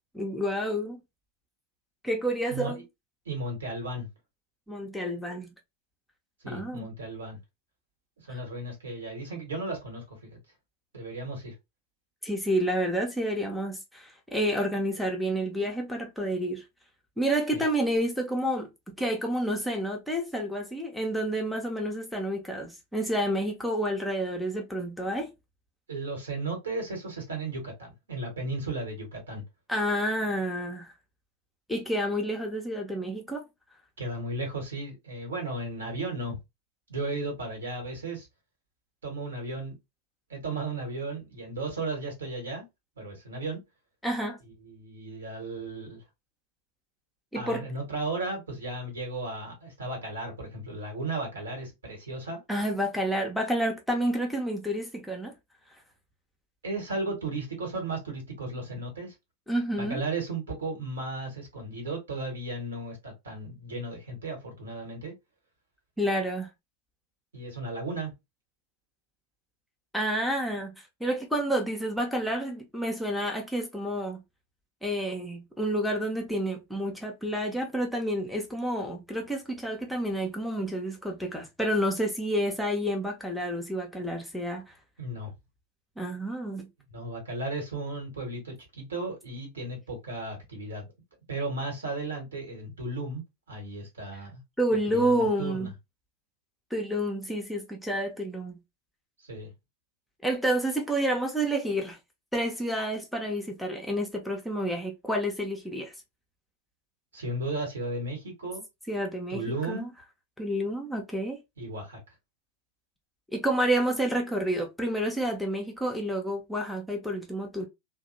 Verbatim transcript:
Guau, qué Mo curioso. y Monte Albán. Monte Albán. Sí, Ah. Monte Albán. Son las ruinas que ella dicen que yo no las conozco, fíjate. Deberíamos ir. Sí, sí, la verdad sí deberíamos, eh, organizar bien el viaje para poder ir. Mira que Sí. también he visto como que hay como unos cenotes, algo así, en donde más o menos están ubicados. En Ciudad de México o alrededores de pronto hay. Los cenotes, esos están en Yucatán, en la península de Yucatán. Ah, y queda muy lejos de Ciudad de México. Queda muy lejos, sí. Eh, bueno, en avión no. Yo he ido para allá a veces, tomo un avión, he tomado un avión y en dos horas ya estoy allá, pero es en avión. Ajá. Y al, ¿Y a- por en otra hora, pues ya llego a, está Bacalar, por ejemplo. Laguna Bacalar es preciosa. Ay, Bacalar. Bacalar también creo que es muy turístico, ¿no? Es algo turístico, son más turísticos los cenotes. Ujú. Bacalar es un poco más escondido, todavía no está tan lleno de gente, afortunadamente, Claro. y es una laguna. Ah, mira que cuando dices Bacalar me suena a que es como eh, un lugar donde tiene mucha playa, pero también es como, creo que he escuchado que también hay como muchas discotecas, pero no sé si es ahí en Bacalar o si Bacalar sea. No, Ah, no, Bacalar es un pueblito chiquito y tiene poca actividad, pero más adelante en Tulum, ahí está la vida Tulum, nocturna. Tulum, sí, sí, he escuchado de Tulum. Sí, Entonces, si pudiéramos elegir tres ciudades para visitar en este próximo viaje, ¿cuáles elegirías? sin duda Ciudad de México, Ciudad de México, Tulum Tulum, ok. y Oaxaca. ¿Y cómo haríamos el recorrido? Primero Ciudad de México y luego Oaxaca y por último Tulum.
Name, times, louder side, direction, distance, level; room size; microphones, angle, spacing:
voice 1, 0.1-1.0 2.0-2.8 4.7-5.5 6.5-6.9 8.3-8.4 12.2-16.6 17.2-25.3 29.7-30.9 31.7-33.4 44.0-44.4 47.3-47.6 52.5-55.3 59.5-60.0 66.0-66.5 69.9-74.2 74.8-84.7 86.0-86.7 94.6-95.7 96.7-98.6 100.2-102.0 102.3-105.9 108.9-109.4 109.7-109.9 110.4-111.4 113.3-117.7, right 1 dB, ahead, 0.6 m, -29 dB
voice 2, 2.5-2.8 3.2-4.1 6.4-7.4 8.2-10.4 10.9-11.5 17.5-17.6 25.9-29.4 34.0-36.4 36.9-38.3 39.0-39.8 40.3-42.6 43.0-43.6 44.5-46.0 47.3-52.4 56.6-59.1 59.8-65.1 67.3-68.1 85.0-85.3 86.9-90.9 91.3-93.2 93.5-94.4 94.7-95.7 99.3-99.5 107.1-108.6 109.3-109.9 111.6-112.0, right 2 dB, 70° right, 1.3 m, -35 dB
2.7 x 2.2 x 2.6 m
figure-of-eight pair, 90°, 0 cm